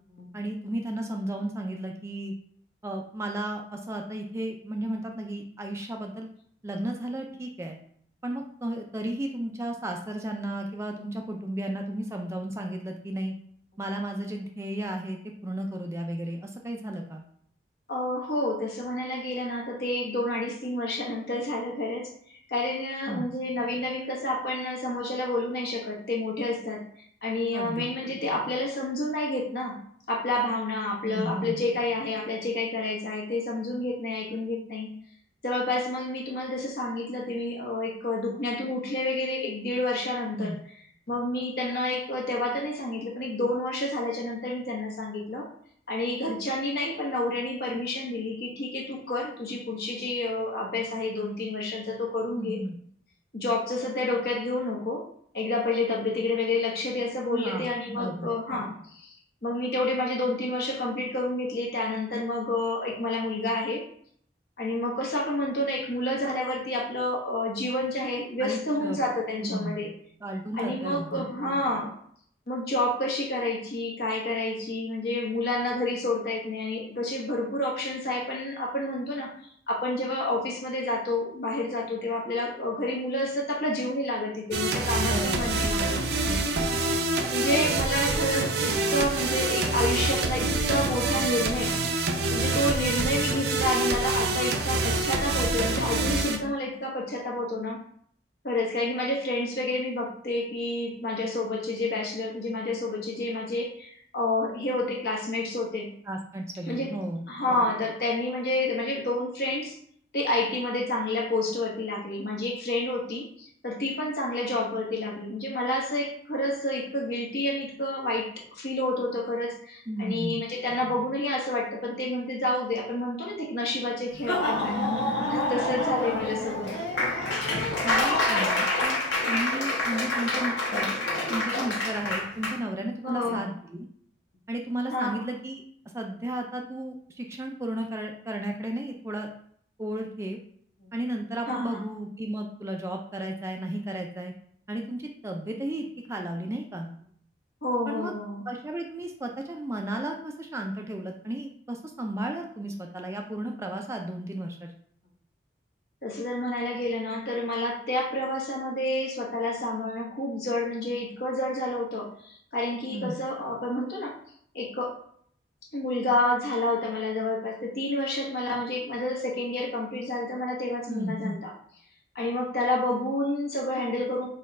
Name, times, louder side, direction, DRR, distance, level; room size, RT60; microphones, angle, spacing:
voice 1, 0.3-2.3 2.8-6.3 6.6-7.8 8.2-13.3 13.8-17.2 23.1-23.3 27.5-27.9 31.0-31.6 40.3-40.6 52.4-52.7 57.3-58.3 68.4-69.0 69.4-69.9 70.2-71.2 85.0-85.5 106.1-107.2 119.9-120.4 126.6-126.7 127.5-130.9 131.3-133.8 134.5-135.6 135.9-139.3 139.8-140.4 140.9-144.3 144.7-146.9 147.9-148.1 148.5-154.7 162.9-163.2 170.9-171.4, right 1 dB, 15° right, 2 dB, 0.3 m, -34 dB
voice 2, 17.9-26.8 27.2-29.8 30.1-34.9 35.4-40.5 41.1-45.5 45.9-52.6 53.3-55.0 55.3-59.1 59.4-63.8 64.6-69.9 70.6-71.9 72.5-86.0 87.3-91.7 92.3-97.8 98.4-105.9 106.7-109.8 110.1-124.8 125.3-126.7 133.0-133.4 134.9-135.3 140.8-140.9 141.5-141.8 147.6-148.4 156.0-164.1 164.5-165.0 165.7-171.5 172.1-174.3, left 2 dB, 60° left, -2 dB, 1.0 m, -29 dB
sound 1, 84.5-96.4, right 2 dB, 70° right, 0.5 m, -26 dB
Laughter / Applause, 124.1-132.6, left 2 dB, 85° left, 1.0 m, -27 dB
4.2 x 2.3 x 4.1 m, 0.63 s
head